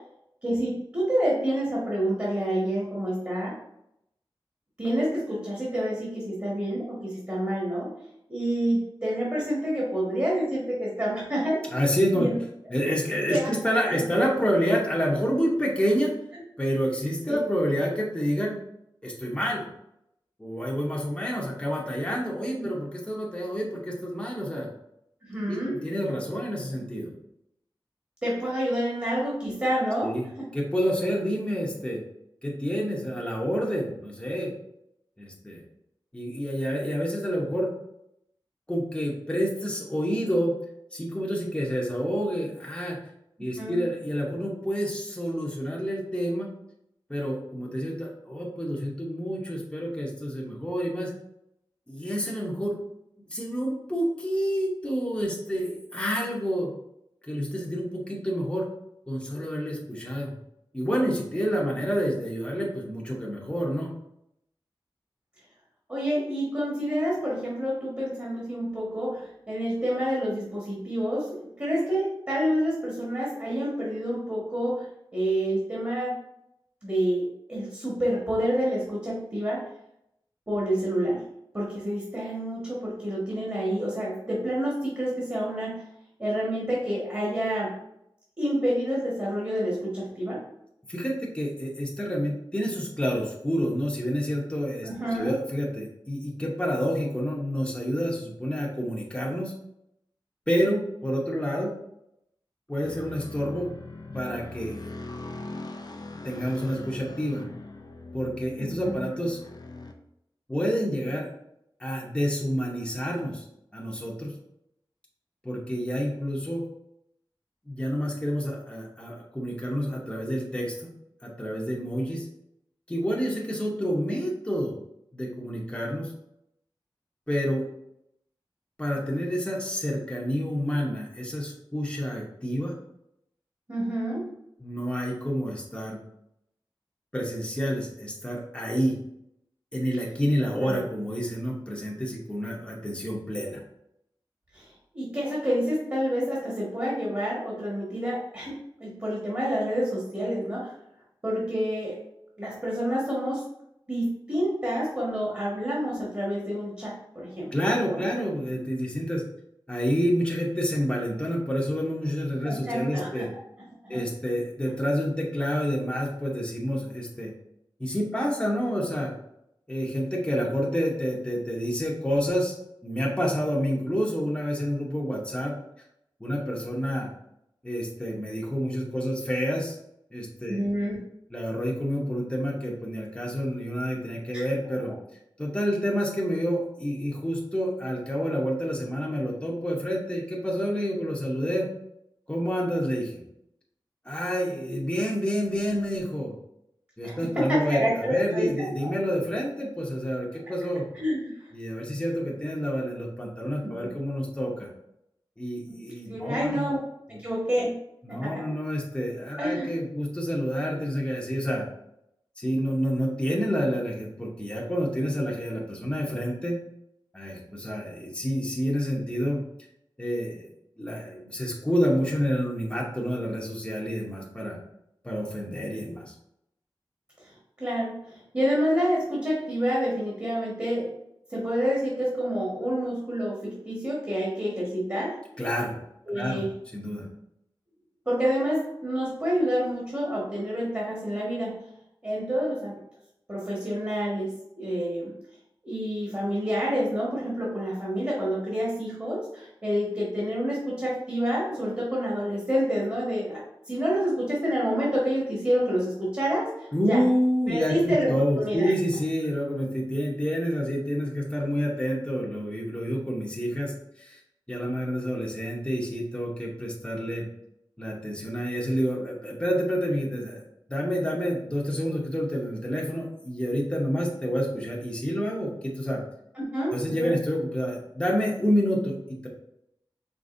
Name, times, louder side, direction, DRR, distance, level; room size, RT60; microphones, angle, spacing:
voice 1, 0.4-3.5 4.8-7.9 8.3-11.6 12.1-12.3 13.3-13.5 13.8-14.0 22.6-22.7 25.3-25.7 28.2-30.1 30.4-30.5 43.6-43.8 65.9-74.8 75.1-76.1 76.8-79.6 80.5-81.2 81.5-85.8 86.2-87.7 88.4-90.4 94.8-95.3 108.6-109.0 133.7-134.3 140.6-140.8 144.5-150.7 151.2-151.9 152.4-153.4 153.9-157.5 157.9-158.0 162.4-163.3 163.8-164.0 180.5-181.0 184.3-184.4 197.0-198.5 200.9-201.5 203.6-203.9 205.7-205.8 206.1-206.8 207.2-207.8 208.1-208.5 209.4-209.7 227.6-230.9 231.3-235.1 236.1-236.5 238.0-241.6 242.0-242.7 243.3-245.1 245.6-257.0 257.5-258.1 258.3-258.7 276.3-277.2, equal, 25° right, -6 dB, 1.4 m, -28 dB
voice 2, 11.7-12.3 12.7-16.1 16.6-18.6 19.0-19.7 20.4-24.7 25.5-27.1 30.0-30.2 30.5-32.0 32.4-34.5 35.2-35.6 36.1-37.7 38.7-40.6 40.9-43.0 43.4-46.5 47.1-51.1 51.9-52.8 53.3-56.7 57.3-58.7 59.1-60.3 60.7-63.9 90.9-99.5 100.5-101.7 102.7-103.7 104.1-104.8 106.2-107.5 108.1-109.4 110.5-111.3 111.8-113.4 113.7-114.3 115.4-116.6 117.7-120.9 121.2-122.3 122.9-124.8 125.1-126.1 127.3-127.7 128.8-132.7 134.6-136.0 137.1-139.0 139.7-143.6 157.5-159.2 159.7-163.3 163.9-167.3 167.8-169.1 169.7-172.5 172.8-175.5 176.2-177.1 177.6-179.8 180.1-180.6 181.3-184.9 185.4-191.7 192.3-193.2 194.0-196.3 197.0-200.8 201.5-204.7 205.4-206.7 207.1-207.2 208.0-211.6 212.4-216.6 217.1-219.4 220.0-220.5 220.8-224.6 225.0-226.1 235.4-235.7 236.1-236.4 236.7-237.1 256.7-264.2 264.5-267.3 267.8-270.4 270.7-276.0 276.7-279.3, equal, 10° left, -3 dB, 0.9 m, -28 dB
sound 1, 102.8-109.9, left 2 dB, 50° left, 0.5 m, -41 dB
4.9 x 3.3 x 2.6 m, 0.79 s
wide cardioid pair, 75°, 9 cm